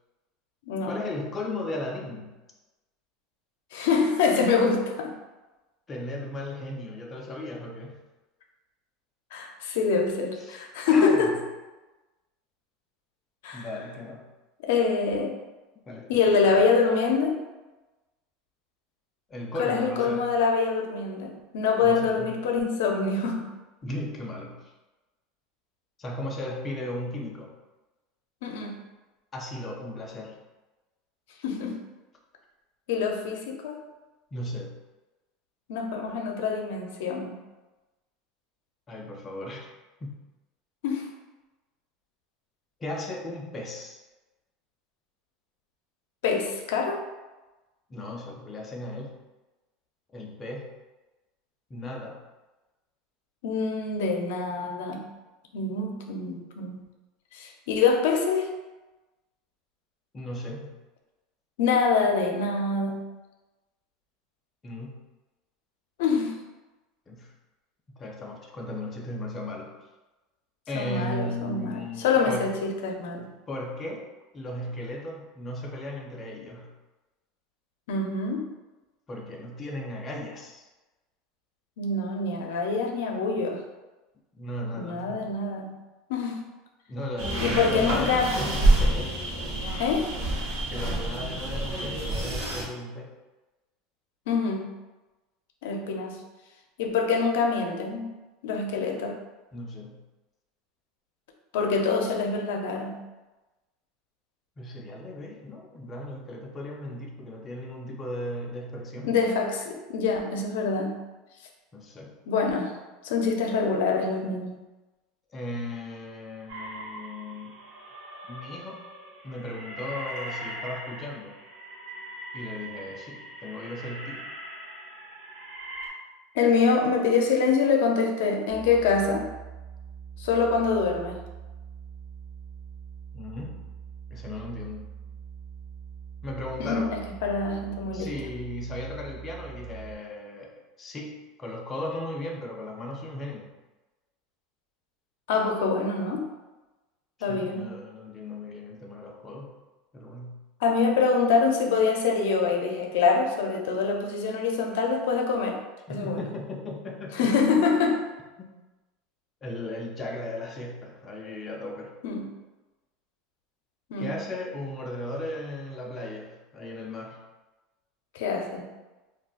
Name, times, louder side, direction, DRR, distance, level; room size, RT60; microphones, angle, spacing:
voice 1, 0.9-2.4 5.9-8.0 10.4-10.6 10.9-11.3 13.5-14.3 15.9-16.7 19.3-20.3 21.8-22.3 23.8-24.7 26.0-27.5 29.3-30.4 34.3-34.8 38.9-39.7 40.0-40.1 42.8-44.0 47.9-49.2 50.1-50.7 51.7-52.2 60.1-60.7 64.6-65.0 67.1-67.3 67.9-69.7 70.7-72.5 73.2-74.0 74.3-76.7 79.1-80.7 84.3-85.4 86.9-89.2 90.7-93.1 99.5-100.0 104.6-109.2 111.7-112.1 115.3-117.6 118.3-118.8 119.2-121.4 122.3-124.3 133.1-133.6 134.1-134.9 136.2-137.0 137.9-143.5 147.2-149.6 149.9-150.4 155.9-157.3 158.4-158.5 159.4-161.9 164.0-167.2, left 1 dB, 15° left, -1 dB, 0.3 m, -36 dB
voice 2, 3.7-5.1 9.3-11.4 13.4-13.7 14.6-15.4 16.1-17.4 19.6-23.5 28.4-28.7 31.4-31.8 32.9-33.8 35.7-37.4 40.8-41.1 46.2-47.1 53.4-55.1 55.5-56.8 57.3-58.5 61.6-63.1 66.0-66.4 70.7-73.3 77.9-78.5 81.8-83.6 84.7-85.7 86.1-86.4 87.4-88.3 89.8-90.1 94.3-94.7 95.6-96.2 96.8-98.1 98.4-99.2 101.5-103.0 109.0-111.0 112.3-112.7 113.0-114.6 126.3-129.3 130.2-131.2 136.6-138.1 145.3-146.3 147.2-147.7 150.6-155.6 155.9-156.3 157.1-158.0 162.0-162.3 163.9-164.1 168.1-168.7, left 5 dB, 85° left, 3 dB, 0.5 m, -25 dB
sound 1, 87.2-92.6, right 1 dB, 70° right, 0.8 m, -27 dB
sound 2, 116.5-125.9, right 1 dB, 85° right, 1.1 m, -41 dB
sound 3, 128.5-139.9, right 7 dB, 35° right, 0.5 m, -43 dB
2.4 x 2.2 x 3.7 m, 1.1 s
cardioid pair, 175°, 0 cm